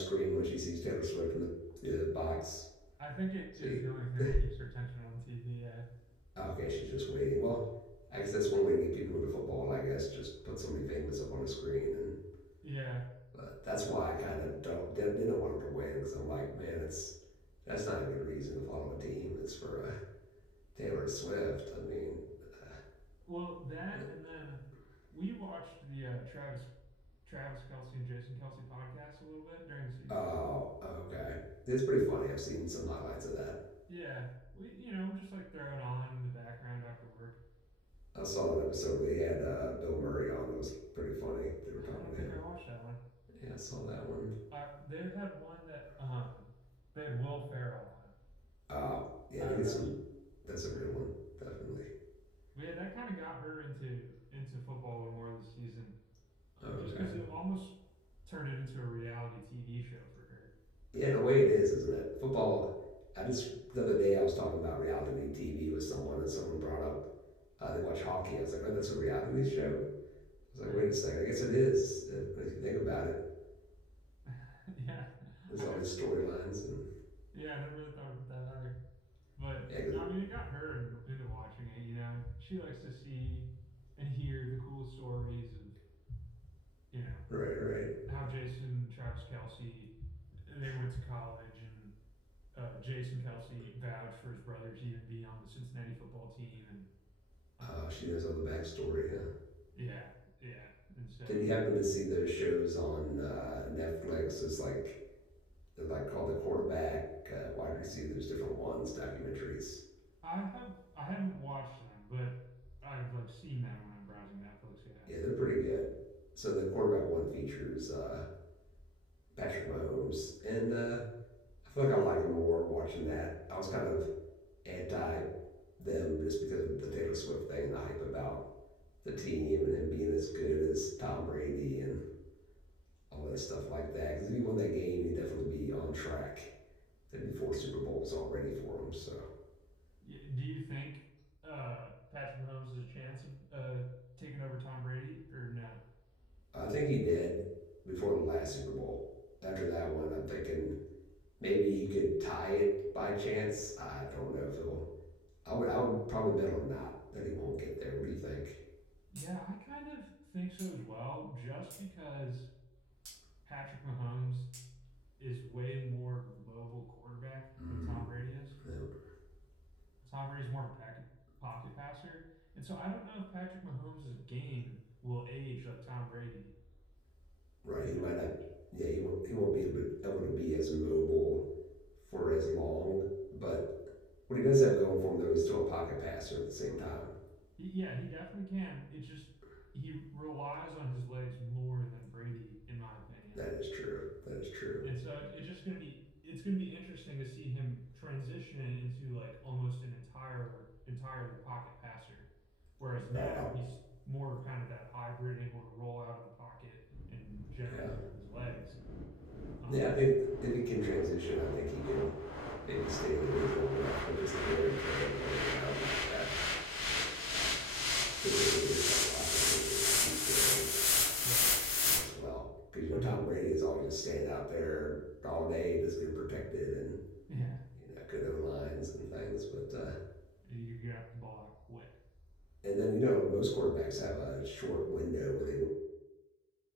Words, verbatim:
screen when she sees Taylor Swift in the, the box. I think it just the only thing that keeps her attention on T V, yeah. Okay, she's just waiting. Well, I guess that's one way to get people into football, I guess, just put somebody famous up on the screen. And yeah. But that's why I kind of don't, didn't want her to win, because I'm like, man, it's that's not a good reason to follow a team. It's for uh, Taylor Swift. I mean. Uh, well, that, and then we watched the uh, Travis Travis Kelce and Jason Kelce podcast a little bit during the season. Oh, okay. It's pretty funny. I've seen some highlights of that. Yeah. We, you know, just like throw it on in the background after work. I saw an episode where they had uh, Bill Murray on. It was pretty funny. They were talking to him. I watched that one. Yeah, I saw that one. Uh, they had one that, um, they had Will Ferrell on. Oh, yeah, I guess that's a good one. Definitely. But yeah, that kind of got her into into football a little more this season. Oh, just because okay. It almost turned it into a reality T V show for her. Yeah, the way it is, isn't it? Football, I just, the other day I was talking about reality T V with someone, and someone brought up, uh, they watch hockey. I was like, oh, that's a reality show? I was like, wait a second, I guess it is, if, if you think about it. Yeah. There's all these storylines. and Yeah, I never really thought about that either. But, yeah, I mean, it got her into watching it, you know. She likes to see and hear the cool stories of, you know, right, right. how Jason, Travis Kelce, they went to college, and uh, Jason Kelce vouched for his brother to even be on the Cincinnati football team. And uh, she knows all the backstory, huh? Yeah, yeah. And so, did you happen to see those shows on uh, Netflix? It's like, they're like called The Quarterback, uh, wide receiver. There's different ones, documentaries. I have, I haven't watched them, but I've like seen them when I'm browsing Netflix. Yeah, yeah, they're pretty good. So the Quarterback one features uh, Patrick Mahomes, and uh, I feel like I like him more watching that. I was kind of anti them just because of the Taylor Swift thing and the hype about the team and him being as good as Tom Brady and all that stuff like that. Because if he won that game, he'd definitely be on track. There'd be four Super Bowls already for him. So, do you think uh, Patrick Mahomes has a chance of uh, taking over Tom Brady, or no? I think he did before the last Super Bowl. After that one, I'm thinking maybe he could tie it by chance. I don't know if he'll. I would. I would probably bet on not that he won't get there. What do you think? Yeah, I kind of think so as well. Just because Patrick Mahomes is way more global quarterback than mm-hmm. Tom Brady is. Yeah. Tom Brady's more of a pocket passer, and so I don't know if Patrick Mahomes' game will age like Tom Brady. Right, he might not. Yeah, he won't. He won't be able to be as mobile for as long. But what he does have going for him, though, he's still a pocket passer at the same time. Yeah, he definitely can. It's just he relies on his legs more than Brady, in my opinion. That is true. That is true. And so it's just gonna be it's gonna be interesting to see him transition into like almost an entire entirely pocket passer, whereas now he's more kind of that hybrid, able to roll out of the pocket and generate yeah. his legs. Um, yeah, I think if he can transition, I think he can maybe stay in the neutral and just very careful like that. As well, because you know Tom Brady is always just staying out there all day, just getting protected and yeah, you know, good O lines and things. But uh, you got the ball out quick. And then you know most quarterbacks have a short window where they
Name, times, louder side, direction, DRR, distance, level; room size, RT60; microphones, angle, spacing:
voice 1, 0.0-1.5 1.8-2.7 3.6-3.8 4.2-4.4 6.4-7.7 8.1-12.1 13.4-17.1 17.6-20.0 20.7-22.2 22.5-22.8 23.9-24.0 30.1-31.4 31.7-33.6 38.1-42.4 43.3-44.3 48.7-49.0 49.3-49.9 50.4-51.1 51.4-51.9 56.6-57.1 60.9-62.7 63.1-67.0 67.6-69.9 70.5-73.2 75.5-76.9 79.7-80.0 87.3-87.9 90.6-90.7 97.6-99.3 101.3-104.9 105.8-109.8 115.1-115.9 116.4-118.3 119.4-121.1 121.6-124.1 124.6-125.3 125.8-128.4 129.0-132.0 133.1-136.5 137.1-139.3 146.5-147.4 147.8-149.0 149.4-150.8 151.4-154.8 155.4-158.6 167.6-168.0 168.6-168.9 177.6-178.3 178.7-181.4 182.1-183.7 184.3-187.1 193.3-194.8 203.1-203.5 207.7-207.9 209.7-212.1 212.6-216.3 217.2-217.6 218.2-220.7 221.9-222.5 222.7-227.0 227.9-230.0 232.6-235.6, equal, 25° left, -4 dB, 0.9 m, -36 dB
voice 2, 3.0-5.9 12.6-13.2 23.3-24.7 25.1-26.7 27.3-30.3 33.9-37.4 41.8-43.1 44.5-46.5 46.9-48.1 49.4-49.8 50.7-51.1 52.5-56.0 56.7-57.7 58.3-60.5 70.7-70.9 74.2-76.0 77.3-78.9 79.4-83.6 84.0-85.7 86.9-87.2 88.1-89.9 90.3-91.9 92.5-96.9 97.6-97.9 99.8-100.1 100.4-101.4 110.2-112.5 112.8-115.1 140.0-141.0 141.4-145.8 159.1-162.5 163.5-164.6 165.2-168.6 170.0-171.1 171.4-172.2 172.5-176.5 177.8-178.4 187.6-189.3 189.7-193.4 194.8-202.2 202.8-203.8 204.1-206.8 207.1-208.8 209.6-209.9 221.2-221.5 222.9-223.2 227.3-227.7 230.4-231.9, right 2 dB, 25° right, -2 dB, 0.3 m, -44 dB
sound 1, 78.7-78.8 79.3-79.8 80.3-80.7 81.2-81.6 82.2-82.6 83.2-83.6 84.2-84.6 85.1-85.6 86.1-86.5 87.0-87.5 88.0-88.4 89.0-89.4 90.0-90.4 90.9-91.3, equal, 40° left, 0.5 m, -46 dB
sound 2, 159.2-159.3 159.6-159.7 160.6-160.7 161.3-161.9 163.1-163.2 164.5-164.7, right 2 dB, 70° right, 0.9 m, -52 dB
sound 3, 206.9-222.0, left 3 dB, 85° left, 0.7 m, -35 dB
2.6 x 2.4 x 2.5 m, 0.99 s
head